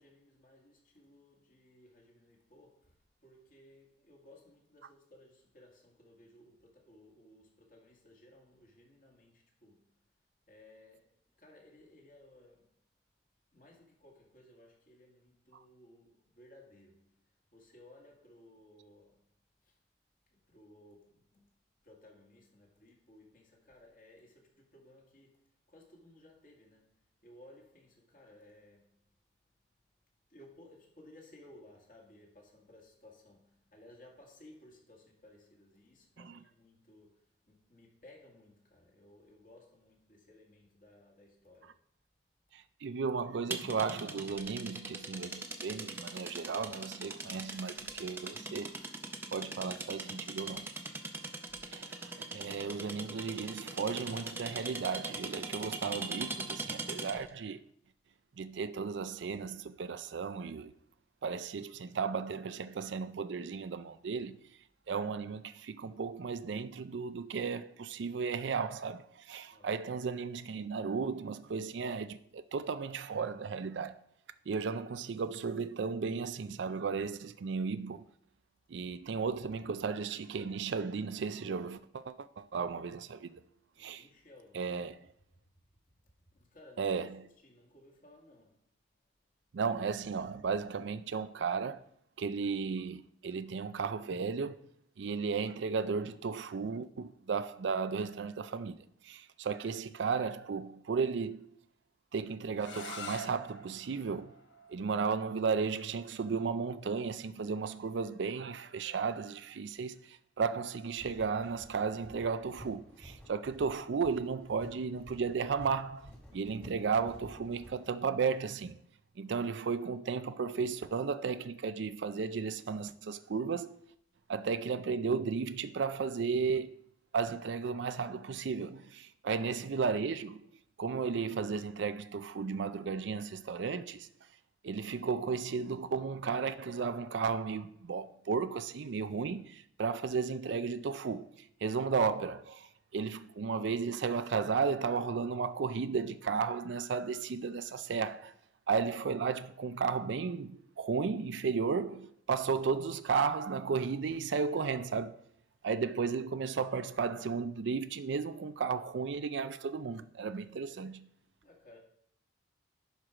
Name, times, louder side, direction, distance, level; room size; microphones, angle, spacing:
voice 1, 0.0-10.0 10.5-12.8 13.5-19.3 19.6-19.8 20.3-21.5 21.8-29.0 30.3-41.8 69.5-69.8 83.7-84.7 85.3-85.4 85.9-86.9 87.4-88.7 129.3-129.6 139.2-139.3 161.4-161.8, left 1 dB, 45° left, 2.2 m, -59 dB
voice 2, 42.5-48.8 49.3-50.7 51.7-57.6 58.4-60.7 61.2-64.6 64.9-74.0 74.5-78.0 78.7-83.4 83.8-84.0 84.5-85.1 86.8-87.3 89.5-91.8 92.2-94.6 95.0-101.5 102.1-104.3 104.7-118.8 119.2-123.8 124.3-126.7 127.1-130.5 130.8-134.1 134.6-148.3 148.7-155.2 155.6-161.1, right 5 dB, 80° right, 0.4 m, -34 dB
sound 1, 43.5-57.3, right 2 dB, 10° right, 0.6 m, -41 dB
sound 2, 102.6-108.3, left 2 dB, 80° left, 1.0 m, -49 dB
sound 3, 110.9-117.9, equal, 10° left, 1.7 m, -53 dB
11.0 x 4.6 x 4.9 m
head